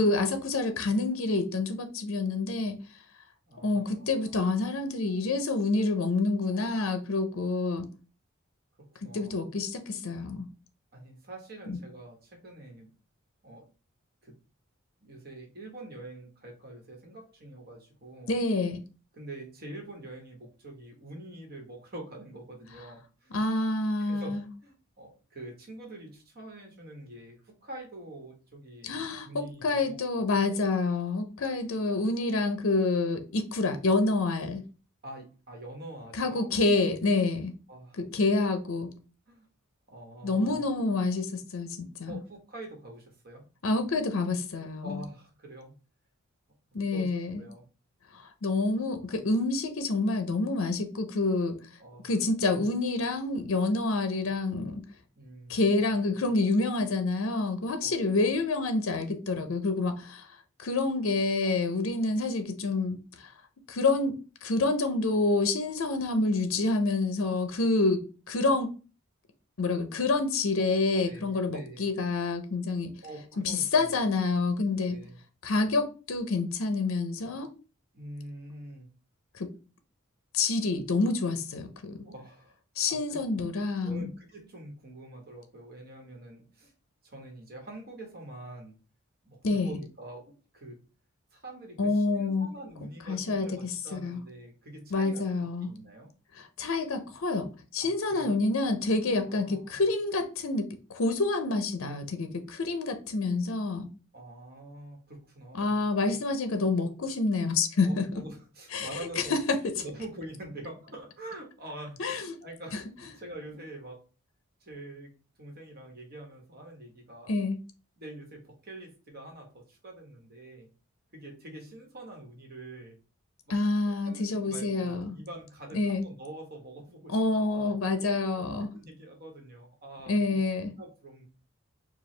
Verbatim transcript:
그 아사쿠사를 가는 길에 있던 초밥집이었는데 어 그때부터 '아 사람들이 이래서 우니를 먹는구나.' 그러고 그때부터 그렇구나. 먹기 시작했어요. 아니 사실은 음. 제가 최근에 어 그 요새 일본 여행 갈까 요새 생각 중이어 가지고 네. 근데 제 일본 여행의 목적이 우니를 먹으러 가는 거거든요. 그래서 아. 어 그 친구들이 추천해 주는 게 홋카이도 쪽이 우니 홋카이도 맞아요. 홋카이도 우니랑 그 이쿠라 연어알 아 이 아 연어 하고 알이요? 게 네. 그 아. 게하고 아. 너무너무 맛있었어요 어 진짜. 홋카이도 가 보셨어요? 아 홋카이도 가 봤어요. 아 그래요? 네. 어떠셨어요? 너무 그 음식이 정말 너무 맛있고 그 그 아. 진짜 우니랑 연어알이랑 음. 게랑 그 그런 게 유명하잖아요. 그 확실히 그쵸. 왜 유명한지 알겠더라고요. 그리고 막 그런 게 우리는 사실 이렇게 좀 그런 그런 정도 신선함을 유지하면서 그 그런 뭐라 그래 그런 질의 그런 네 거를 네. 먹기가 굉장히 어 좀 그러니깐요. 비싸잖아요. 근데 네. 가격도 괜찮으면서 음. 그 질이 너무 좋았어요. 그 와. 아 그 저는 신선도랑 그게 좀 궁금하더라고요. 왜냐하면은 저는 이제 한국에서만 먹다 네. 보니까 우 그 사람들이 그 어 신선한 꼭 우니가 가셔야 정말 되겠어요. 맛있다는데 그게 차이가 그렇게 맞아요. 있나요? 차이가 커요. 아 신선한 그래요? 우니는 되게 약간 이렇게 아. 크림 같은 느낌 고소한 맛이 나요. 되게 그 크림 같으면서 아 그렇구나. 아 말씀하시니까 너무 먹고 싶네요 지금. 어 저도 말하면서 지금. 너무 보이는데요. 아 아 그러니까 제가 요새 막 제 동생이랑 얘기하면서 하는 얘기가 예. "내 요새 버킷리스트가 하나 더 추가됐는데 그게 되게 신선한 우니를 막 아 한 입 말고 드셔보세요. 입안 가득 네. 한번 넣어서 먹어보고 싶다." 어 맞아요. 그런 얘기를 하거든요. 아 예. 진짜 부럽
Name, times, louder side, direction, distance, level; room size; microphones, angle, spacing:
voice 1, 0.0-2.8 3.6-7.9 9.1-10.5 11.7-11.8 18.3-18.8 23.3-24.4 28.8-34.6 36.1-37.5 38.0-38.9 40.2-42.2 43.6-45.0 46.7-47.4 48.1-51.6 52.0-54.8 55.5-60.3 60.6-63.3 63.7-64.1 64.4-68.7 69.6-72.9 73.4-75.0 75.4-77.5 79.4-79.5 80.3-82.0 82.8-84.1 89.4-89.7 91.8-92.5 93.1-94.2 94.9-95.7 96.4-103.9 105.6-108.0 108.7-108.9 109.2-109.7 112.0-112.3 117.3-117.6 123.5-125.1 125.7-126.0 127.1-128.7 130.1-130.7, left 3 dB, 65° left, 0.6 m, -28 dB
voice 2, 3.5-4.5 6.5-6.6 8.8-9.4 10.9-12.9 13.4-13.7 14.2-14.4 15.0-18.4 19.1-23.5 24.0-30.7 31.7-32.0 32.3-32.4 35.0-36.5 37.7-38.0 39.3-39.5 39.9-40.6 42.1-43.5 44.8-45.8 46.9-47.1 47.4-47.6 51.8-52.1 55.2-55.8 57.8-58.2 71.1-71.9 73.0-74.0 74.9-75.2 77.9-78.9 82.0-82.6 82.9-83.2 83.8-86.7 87.0-88.8 89.2-90.8 91.3-96.1 97.8-98.4 99.2-99.8 104.1-105.8 107.8-109.4 109.7-112.9 113.2-114.0 114.6-117.4 118.0-120.7 121.1-123.0 123.5-123.6 124.0-130.4 130.8-131.2, right 1 dB, 45° right, 1.2 m, -45 dB
4.6 x 2.3 x 3.2 m
head